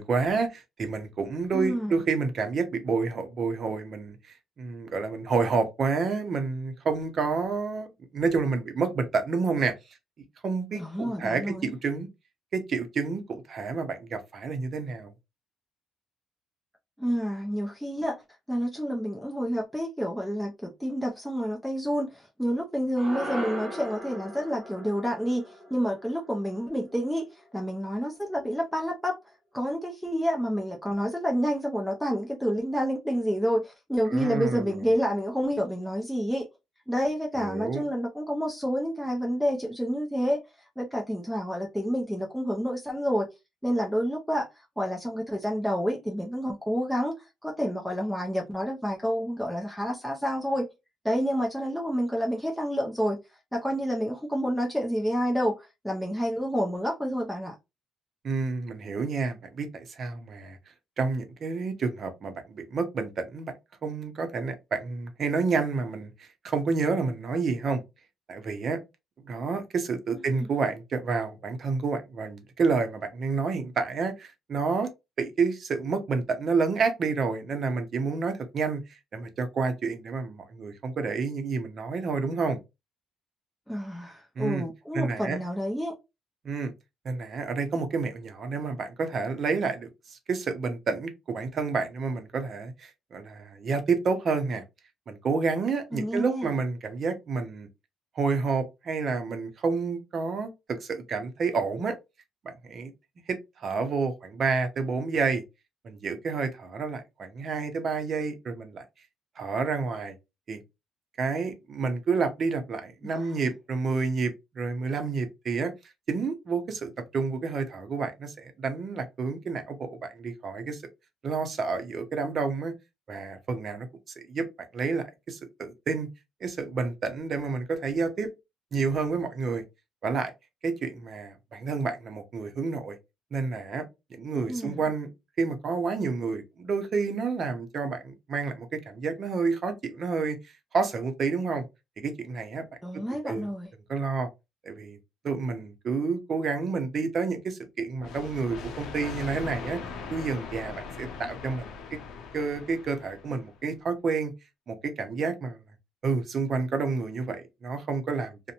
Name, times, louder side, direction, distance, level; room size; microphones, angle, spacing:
voice 1, 0.0-7.9 8.1-9.7 10.4-12.1 12.5-15.1 34.1-34.9 37.4-37.8 58.2-60.6 61.0-63.5 63.8-67.8 68.3-68.8 69.2-74.9 75.2-82.6 84.4-84.7 84.9-85.4 86.4-86.7 87.0-94.6 95.1-97.7 98.2-102.0 102.4-102.9 103.3-105.4 105.8-108.8 109.4-110.2 110.5-110.6 111.2-115.7 116.1-120.8 121.2-122.7 123.1-123.9 124.2-124.5 124.7-126.1 126.4-128.3 128.7-129.6 130.0-130.3 130.6-133.0 133.3-133.9 134.1-135.1 135.4-141.6 142.0-142.7 143.2-143.5 143.9-144.3 144.6-145.0 145.2-149.8 150.1-151.7 152.3-154.3 154.7-155.6 156.0-158.5, right 4 dB, 50° right, 0.6 m, -29 dB
voice 2, 1.5-2.0 10.7-11.7 17.0-18.2 18.5-27.3 27.5-29.2 29.5-36.5 36.9-40.4 40.8-43.3 43.6-47.1 47.4-50.7 51.0-53.2 53.5-57.6 70.1-70.5 83.7-86.0 95.9-96.5 134.3-134.8 142.8-143.7, equal, ahead, 0.5 m, -29 dB
sound 1, 23.0-27.4, right 1 dB, 25° right, 0.9 m, -39 dB
sound 2, 148.0-153.6, left 5 dB, 80° left, 0.5 m, -40 dB
2.5 x 2.1 x 2.8 m
cardioid pair, 105°, 0 cm